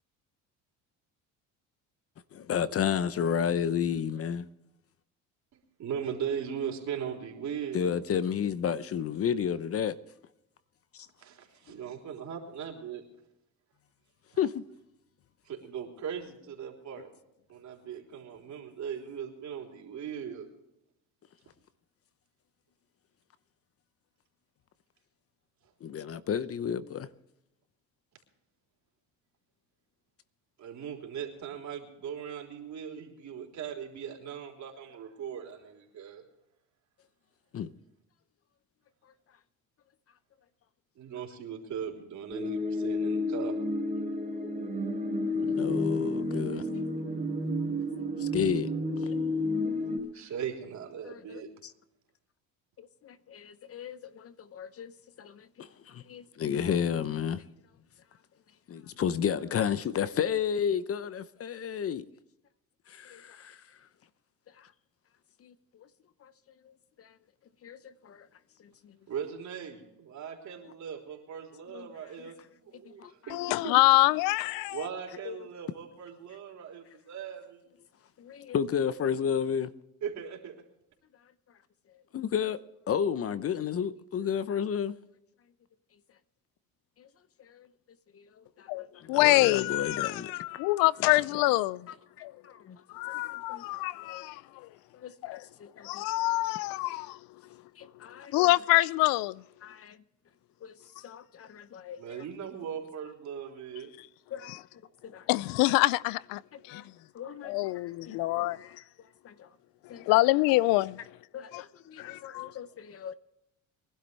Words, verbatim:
About time Soraya leave, man. Remember days we'll spend on the web. They'll tell me he's about to shoot a video to that. You know, I'm finna hop in that bit. Finna go crazy to that part. When that bit come up, remember days we'll spend on the web. You better not play with the web, boy. Like, Mook, next time I go around the wheel, he be with Kai, they be at down block, I'm gonna record that nigga, guys. Hmm. You don't see what Cub be doing, that nigga be sitting in the car. No, good. Scared. Shaking out that bitch. Is, is one of the largest settlement companies. Nigga, hell, man. Nigga supposed to get out the car and shoot that fake. Oh, that fake. Asks you forceful questions, then compares your car accident to me. Regine, why Kayla left her first love right here? Huh? Why Kayla left her first love right here beside me? Who could first love here? Who could? Oh my goodness, who who could first love? Wait, oh, who her first love? Who her first love? I was stopped at a red light. Man, you know who her first love is. Oh Lord. Lord, let me get one.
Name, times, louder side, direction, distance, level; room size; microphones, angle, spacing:
voice 1, 2.3-4.4 7.7-10.0 10.9-11.1 14.4-14.6 25.8-27.1 37.5-37.7 45.4-46.6 48.2-48.7 49.0-49.2 51.0-51.7 52.8-54.9 55.2-57.4 58.7-62.1 62.9-63.6 64.6-64.7 65.4-65.5 66.2-66.3 67.0-67.1 67.6-68.3 68.8-68.9 71.7-71.9 72.2-72.3 73.0-73.3 75.2-75.4 78.2-79.7 82.1-82.6 82.9-84.9 87.0-87.1 87.5-87.7 88.1-88.7 88.9-90.3 91.9-92.0 92.4-92.8 93.1-93.8 94.1-94.3 94.9-96.0 97.8-98.5 99.6-100.0 100.6-100.7 101.0-102.2 104.3-104.5 105.0-105.2 106.7-106.9 107.1-108.8 109.2-109.5 109.9-110.0 111.3-113.1, left 8 dB, 45° left, 0.8 m, -32 dB
voice 2, 5.5-8.0 11.2-13.0 15.5-17.1 17.5-20.5 30.6-36.2 41.0-43.6 50.1-51.5 69.1-73.7 74.7-77.6 80.0-80.5 102.0-103.9, right 8 dB, 55° right, 3.8 m, -39 dB
sound 1, 42.3-50.0, left 1 dB, 20° right, 3.7 m, -31 dB
voice 3, 73.3-74.8 88.7-91.9 92.2-92.3 92.9-94.7 95.2-95.4 95.8-97.2 98.3-99.4 104.4-104.6 105.3-106.4 106.7-106.8 107.4-108.6 110.0-111.0 111.5-111.6 112.0-112.5, left 20 dB, 80° left, 0.5 m, -26 dB
23.0 x 12.0 x 3.4 m
supercardioid pair, 90°, 33 cm